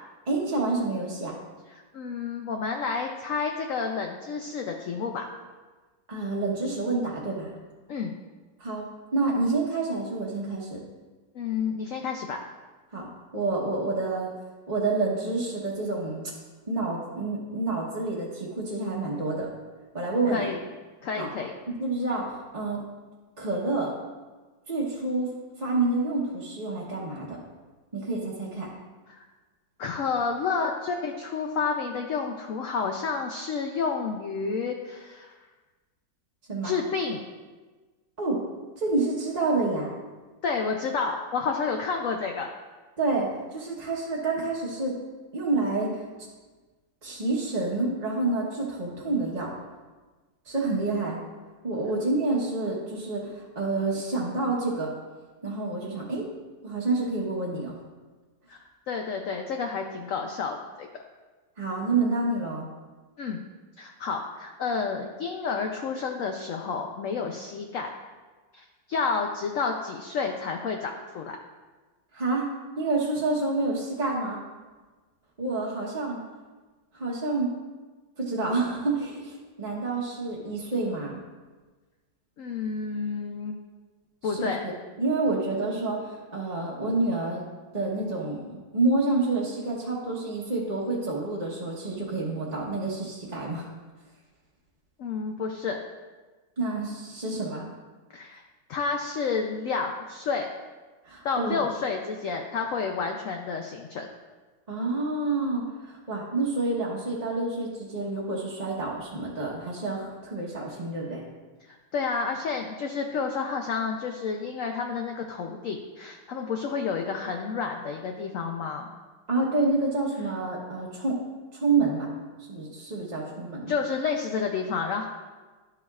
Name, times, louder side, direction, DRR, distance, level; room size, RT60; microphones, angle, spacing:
voice 1, 0.3-1.4 6.1-7.5 8.6-10.8 12.9-14.3 14.7-16.3 16.7-19.5 19.9-20.5 21.2-21.3 21.8-22.8 23.4-23.9 24.7-25.3 25.6-27.4 27.9-28.7 36.5-36.7 38.2-38.4 38.8-39.9 43.0-44.9 45.3-46.0 47.0-49.5 50.4-51.2 51.6-54.9 55.4-56.2 56.6-57.7 61.6-62.7 72.1-72.5 72.8-74.4 75.4-76.2 76.9-77.5 78.2-81.2 84.2-84.7 85.0-87.4 87.7-93.7 96.6-97.7 101.0-101.6 104.7-111.2 119.3-121.2 121.5-122.1 122.4-123.7, right 3 dB, 30° right, -5 dB, 0.8 m, -28 dB
voice 2, 1.7-5.2 7.9-8.1 11.3-12.4 20.3-20.6 21.0-21.5 29.1-29.2 29.8-35.4 36.6-37.2 40.4-42.5 58.5-60.9 63.2-63.4 63.8-67.9 68.5-71.4 82.4-83.5 84.2-84.6 95.0-95.8 98.1-98.4 98.7-100.5 101.2-104.1 111.7-118.9 123.7-125.1, left 5 dB, 70° left, 3 dB, 0.7 m, -30 dB
11.5 x 6.9 x 2.4 m, 1.3 s
omnidirectional pair, 2.0 m